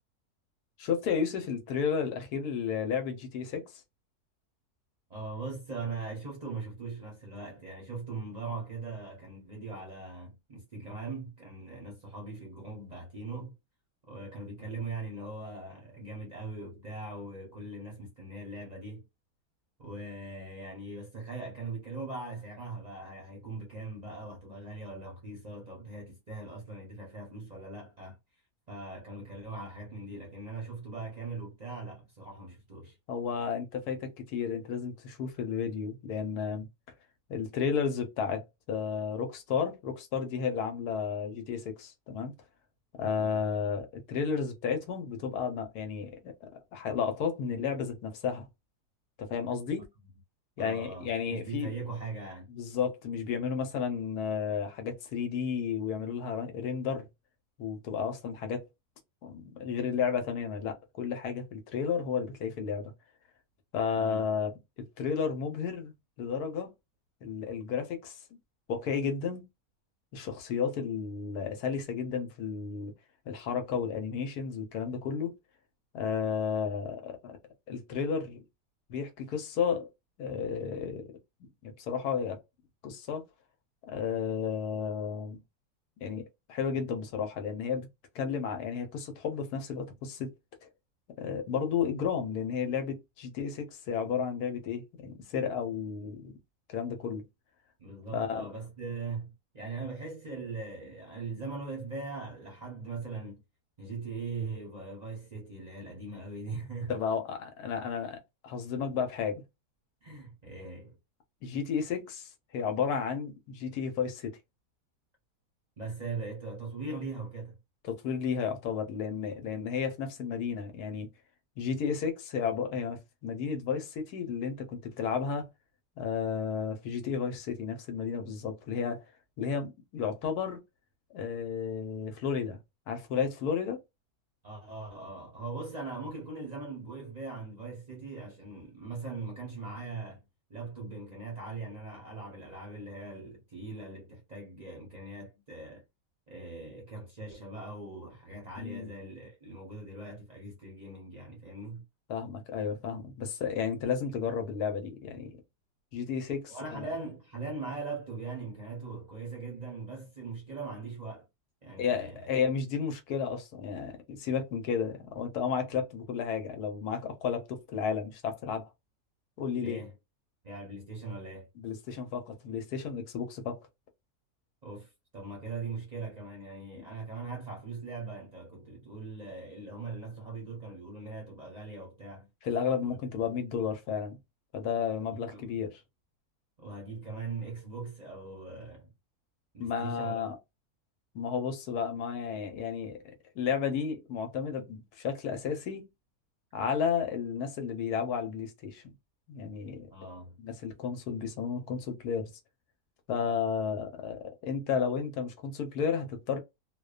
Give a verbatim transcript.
شفت يا يوسف التريلر الأخير للعبة جي تي اي ستة؟ اه، بص انا شفته وما شفتوش في نفس الوقت. يعني شفته من بره كده، كان فيديو على انستجرام، كان ناس صحابي في الجروب باعتينه وكانوا بيتكلموا يعني ان هو جامد قوي وبتاع، وكل الناس مستنية اللعبة دي. ويعني بس خي- كانوا بيتكلموا بقى على سعرها بقى، هي- هيكون بكام بقى، وهتبقى غالية ولا رخيصة، طب هي تستاهل اصلا يدفع فيها فلوس ولا لا. فكانوا بيتكلموا على حاجات من دي، لكن انا شفته بقى كامل وبتاع، لا بصراحة ما شفتوش. هو انت فايتك كتير، انت لازم تشوف الفيديو لأن التريلرز بتاعت روك ستار روك ستار دي هي اللي عاملة جي تي اي ستة. تمام. آه التريلرز بتاعتهم بتبقى م- يعني ح- لقطات من اللعبة ذات نفسها. انت فاهم قصدي؟ اه يعني اه، يعني مش في بيفيكوا حاجة يعني. بالظبط، مش بيعملوا مثلا آه، حاجات ثري دي ويعملوا لها ريندر وتبقى اصلا حاجات غير اللعبة تماما. لا، كل حاجة في التريلر هو اللي بتلاقيه في اللعبة. مم. فالتريلر مبهر لدرجة ال- الجرافيكس واقعي جدا. الشخصيات ال- سلسة جدا في ال- الحركة والانيميشنز والكلام ده كله. آه التريلر بيحكي قصة. آه بصراحة هي قصة آه يعني حلوة جدا بصراحة، لأن هي بتتكلم عن، يعني هي قصة حب في نفس الوقت قصة آه برضو إجرام، لأن هي لعبة جي تي ستة هي عبارة عن لعبة إيه، يعني سرقة والكلام ده كله. ف بالظبط اه، بس آه، يعني انا بحس ال- الزمن وقف بيا لحد مثلا جي تي ايه فايس سيتي اللي هي القديمة قوي دي. طب أنا أنا هصدمك بقى بحاجة. إيه، جي تي اي ستة هي عبارة عن جي تي اي فايس سيتي. بس بقت تطوير ليها وكده. تطوير ليها يعتبر، لان لان هي في نفس المدينه يعني. جي تي اي ستة هي عب- هي في مدينه فايس سيتي اللي انت كنت بتلعبها. آه، في جي تي اي فايس سيتي نفس المدينه بالظبط، اللي هي اللي هي يعتبر آه، فلوريدا. عارف ولايه فلوريدا؟ اه اه اه، هو بص انا ممكن يكون الزمن وقف بيا عند فايس سيتي عشان مثلا ما كانش معايا لابتوب بامكانيات عاليه ان انا العب الالعاب اللي هي التقيله اللي بتحتاج امكانيات آه، آه، كارت شاشه بقى وحاجات عاليه مم. زي اللي موجوده دلوقتي في اجهزه الجيمنج، يعني فاهمني. فاهمك، ايوه فاهمك، بس يعني انت لازم تجرب اللعبه دي يعني. جي تي اي ستة وانا انا حاليا حاليا معايا لابتوب يعني امكانياته كويسه جدا، بس المشكله ما عنديش وقت يعني. هي هي مش دي المشكله اصلا، يعني سيبك من كده. هو انت اه معاك لابتوب وكل حاجه، لو معاك اقوى لابتوب في العالم مش هتعرف تلعبها. قول لي ليه. ليه؟ يعني بلاي ستيشن ولا ايه؟ بلاي ستيشن فقط، بلاي ستيشن واكس بوكس فقط. اوف، طب ما كده دي مشكلة كمان. يعني انا كمان هدفع فلوس لعبة، انت كنت بتقول آه، اللي هما الناس صحابي دول كانوا بيقولوا ان هي تبقى غالية وبتاع. في الاغلب ممكن تبقى ب مية دولار فعلا، فده مبلغ كبير. وهجيب كمان اكس بوكس او آه، بلاي ستيشن ولا؟ ما ما هو بص بقى معايا، يعني اللعبه دي معتمده بشكل اساسي على الناس اللي بيلعبوا على البلاي ستيشن، يعني اه الناس الكونسول بيسموهم الكونسول بلايرز. فانت لو انت مش كونسول بلاير هتضطر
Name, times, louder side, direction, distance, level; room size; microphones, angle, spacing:
voice 1, 0.8-3.8 33.1-36.7 37.3-42.3 43.0-48.5 49.2-49.9 50.6-51.7 52.5-57.1 57.6-58.7 59.2-62.9 63.7-64.5 65.0-66.7 67.2-68.2 68.7-69.5 70.1-72.9 73.3-75.3 75.9-77.4 77.7-78.4 78.9-79.9 80.2-81.1 81.4-82.4 82.8-83.2 83.8-85.4 86.0-86.2 86.5-87.9 88.1-90.3 90.6-90.7 91.2-96.3 96.7-97.3 98.1-98.5 106.9-109.4 111.4-114.4 117.8-121.1 121.6-125.5 126.0-129.0 129.4-130.6 131.1-132.6 132.9-133.8 148.6-148.9 152.1-155.4 155.9-156.9 161.8-168.7 169.4-169.8 171.6-173.6 182.4-184.2 184.5-185.8 189.6-190.4 191.1-195.9 196.5-198.9 199.3-199.9 200.4-202.3 203.1-206.4, left 6 dB, 85° left, 1.2 m, -32 dB
voice 2, 5.1-13.5 14.1-19.1 19.8-28.2 28.7-33.0 43.2-43.4 50.6-52.5 63.9-64.3 97.8-103.4 103.8-106.9 110.0-111.0 115.8-117.5 134.4-140.2 140.5-145.8 146.3-151.8 156.5-161.3 161.6-162.3 169.6-169.9 170.4-171.5 174.6-182.3 182.8-183.0 185.0-185.5 186.6-188.9 189.5-190.2 199.9-200.4, right 3 dB, 40° right, 0.6 m, -40 dB
2.6 x 2.2 x 2.3 m
omnidirectional pair, 1.6 m